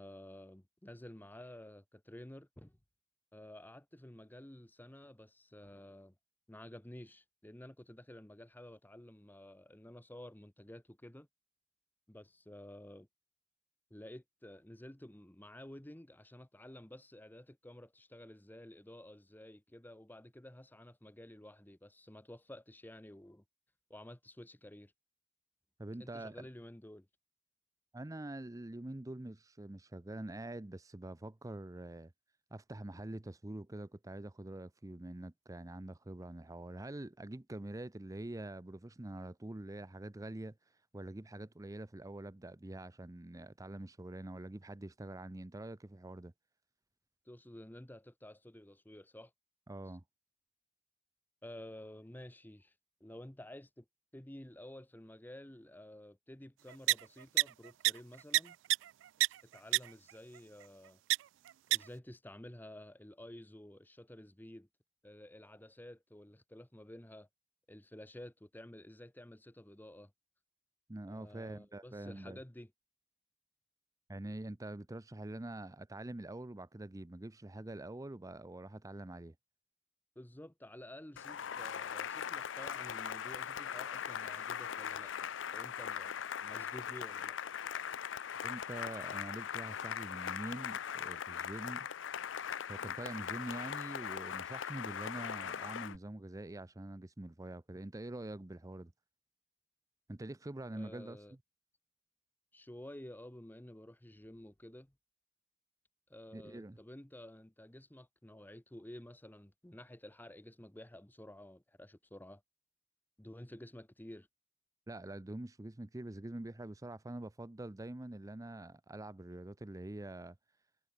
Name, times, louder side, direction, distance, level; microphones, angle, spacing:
voice 1, 0.0-2.8 3.3-6.1 6.5-11.3 12.1-13.1 13.9-23.4 23.9-24.9 26.0-27.1 47.3-49.3 51.4-52.7 53.0-53.8 54.1-58.6 59.4-61.0 61.7-64.7 65.0-67.3 67.7-70.1 71.1-72.7 80.2-86.1 86.4-87.4 100.7-101.4 102.5-104.9 106.1-112.4 113.2-114.3, left 1 dB, 10° left, 1.0 m, -52 dB
voice 2, 25.8-26.5 27.9-32.1 32.5-46.3 49.7-50.0 70.9-72.4 74.1-79.3 88.4-91.9 92.7-98.9 100.1-101.2 106.3-106.8 114.9-120.4, right 1 dB, 20° right, 0.6 m, -45 dB
sound 1, 56.9-57.0 57.4-57.5 57.8-57.9 58.3-58.4 58.7-58.8 59.2-59.3 59.7-59.8 61.1-61.2 61.7-61.8, right 16 dB, 75° right, 0.3 m, -25 dB
Cheering / Applause, 81.2-96.0, left 8 dB, 80° left, 0.5 m, -40 dB
head